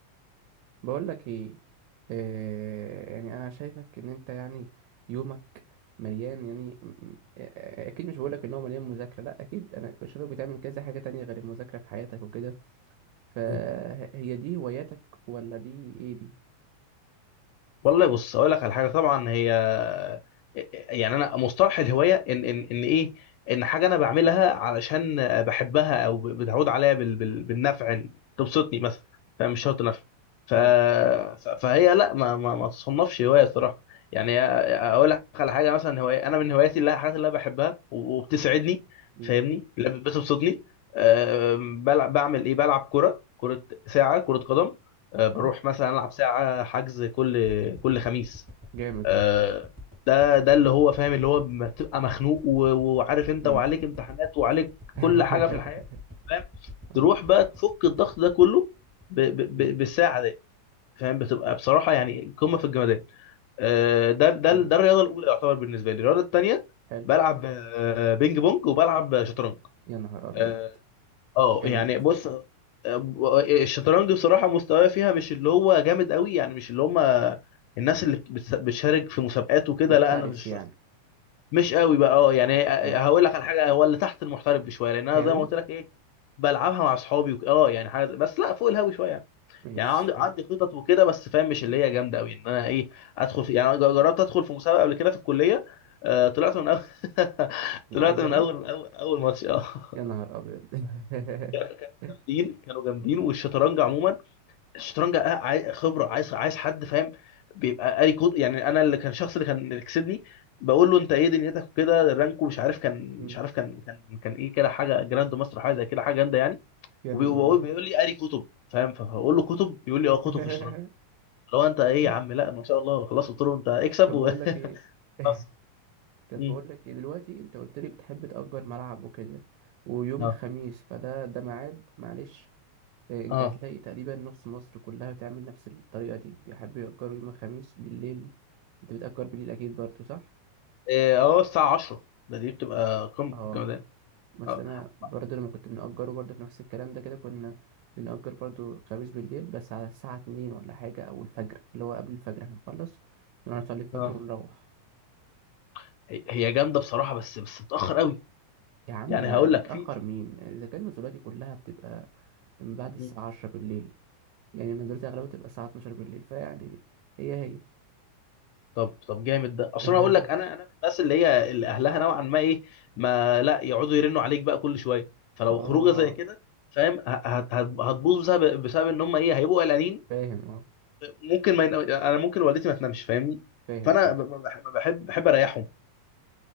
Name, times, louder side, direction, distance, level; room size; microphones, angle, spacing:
voice 1, 0.8-1.6 2.1-4.7 5.1-5.4 6.0-12.6 13.4-15.0 15.3-16.3 30.6-30.7 39.2-39.3 45.4-45.5 48.7-49.2 53.4-53.6 55.0-55.8 56.9-57.1 59.5-59.7 64.5-64.7 66.9-67.1 69.9-70.5 71.6-71.9 79.9-80.7 82.8-83.0 85.1-85.5 89.6-90.1 91.7-91.8 97.9-98.4 100.0-101.7 102.0-102.2 113.2-113.4 117.0-117.6 120.3-120.9 122.0-122.2 124.1-124.8 125.2-125.5 126.3-129.4 129.9-132.5 133.1-138.3 138.8-140.3 143.3-143.7 144.3-147.6 148.0-153.0 153.5-154.6 158.9-162.2 162.6-163.9 164.5-166.8 167.2-167.6 169.8-170.3 175.5-176.1 180.1-180.7 183.7-184.2, right 10 dB, 80° right, 1.9 m, -36 dB
voice 2, 17.8-20.2 20.6-28.1 28.4-29.0 29.4-30.0 30.5-38.8 39.2-40.6 40.9-43.6 43.9-44.7 45.1-48.4 49.0-49.7 50.1-54.7 55.0-55.8 56.3-56.4 57.0-58.7 59.1-60.3 61.0-66.6 67.1-69.6 70.3-70.7 71.4-72.4 72.8-77.4 77.8-80.5 81.5-85.8 86.4-89.2 89.5-95.8 96.0-99.9 101.5-101.7 102.3-104.2 104.7-107.1 107.6-114.0 114.2-116.6 117.1-118.4 118.7-120.6 121.5-124.3 125.2-125.3 126.4-126.6 130.2-130.3 133.3-133.5 140.9-142.0 142.3-143.8 144.5-144.6 153.9-154.1 155.8-158.2 159.1-159.8 163.0-163.1 168.8-175.1 175.4-176.4 176.7-180.0 181.0-183.4 183.9-185.7, left 11 dB, 85° left, 2.0 m, -24 dB
sound 1, 47.5-59.8 60.2-60.3, left 3 dB, 10° right, 1.6 m, -45 dB
4.1 x 3.7 x 3.5 m
omnidirectional pair, 3.5 m